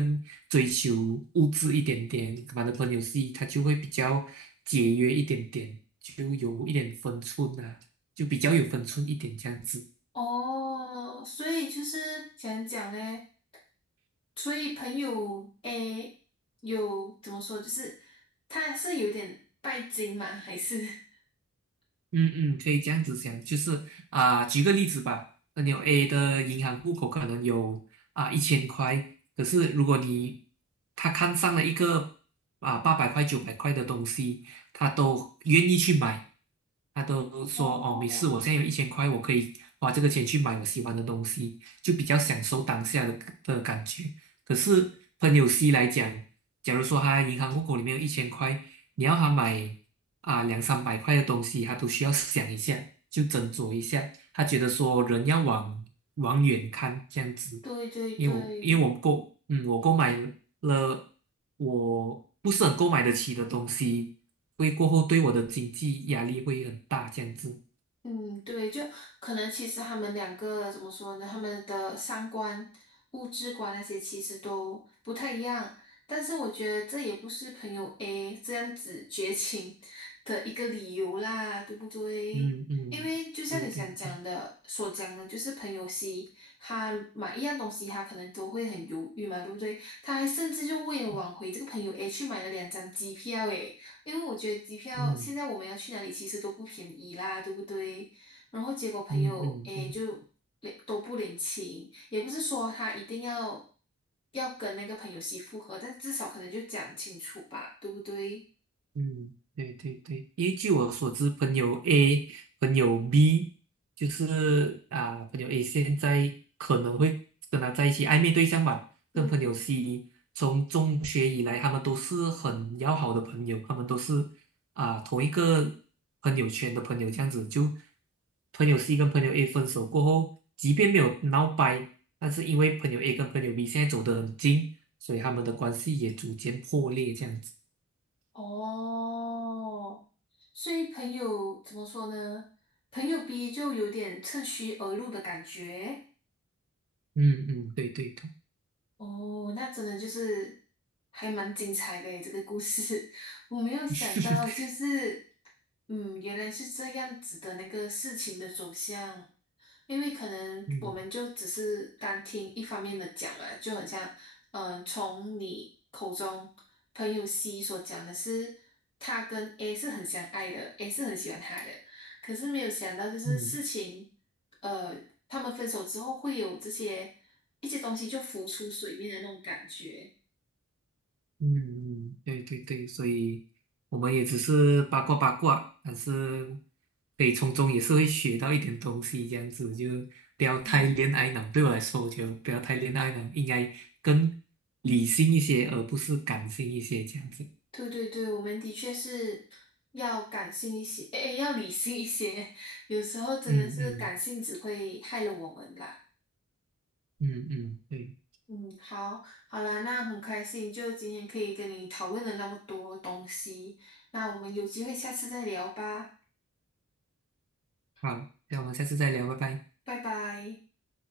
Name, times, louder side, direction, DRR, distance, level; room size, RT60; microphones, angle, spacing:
voice 1, 0.0-5.8 6.0-7.8 8.2-9.8 22.1-25.2 25.6-27.8 28.2-29.1 29.4-30.4 31.0-32.1 32.6-36.2 37.0-39.5 39.8-43.2 43.5-44.1 44.5-44.9 45.2-46.2 46.6-49.7 50.2-52.8 53.1-54.1 54.3-55.9 56.2-57.6 58.2-60.3 60.6-61.0 61.6-62.2 62.4-64.1 64.6-67.6 82.3-83.1 83.5-84.1 95.0-95.3 99.1-99.9 109.0-109.3 109.6-113.5 114.0-116.3 116.6-117.2 117.5-118.8 119.2-120.0 120.4-124.3 124.8-125.7 126.2-127.7 128.5-130.3 130.6-131.9 132.2-134.7 135.0-137.4 147.2-148.1 153.9-154.5 160.7-160.9 173.3-173.6 181.4-183.4 183.9-186.6 187.2-190.0 190.4-194.3 194.8-197.5 203.5-204.1 207.2-208.1 218.0-218.2 218.5-219.6, right 4 dB, 75° right, 7 dB, 0.4 m, -27 dB
voice 2, 10.1-13.2 14.4-16.1 16.6-18.2 18.5-19.4 19.6-21.0 37.6-38.2 57.6-58.8 68.0-82.5 82.9-100.2 100.6-103.6 104.3-108.4 119.1-119.5 138.3-140.0 140.5-142.4 142.9-146.0 149.0-150.5 151.1-155.2 155.9-159.3 159.6-165.7 165.9-166.5 166.9-168.5 169.0-174.0 174.6-177.1 177.6-180.1 190.7-190.9 197.7-199.6 199.9-205.9 208.5-216.1 219.9-220.6, left 1 dB, 25° left, -4 dB, 0.9 m, -35 dB
3.9 x 2.1 x 2.3 m, 0.36 s
head